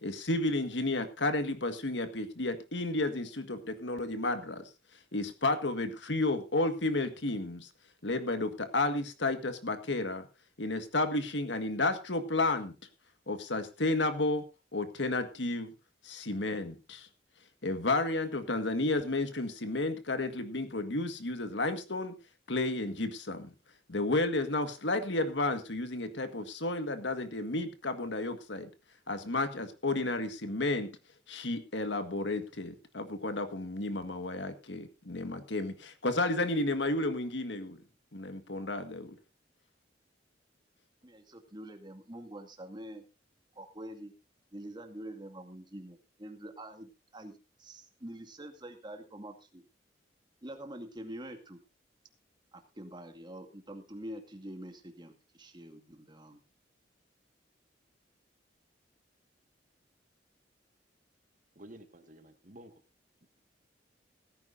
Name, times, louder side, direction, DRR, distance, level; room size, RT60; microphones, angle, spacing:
voice 1, 0.0-4.7 5.1-7.7 8.0-10.3 10.6-12.8 13.3-14.4 14.7-15.7 16.0-17.1 17.6-22.2 22.5-23.5 23.9-28.7 29.1-30.9 31.3-37.8 38.1-39.2, left 2 dB, 75° left, 9 dB, 1.8 m, -32 dB
voice 2, 41.0-43.0 43.6-44.1 44.5-49.6 50.4-51.6 52.5-56.4, right 1 dB, 25° right, 5 dB, 2.3 m, -46 dB
voice 3, 61.6-62.7, right 1 dB, 45° right, 7 dB, 1.8 m, -51 dB
16.5 x 14.5 x 2.7 m, 0.28 s
head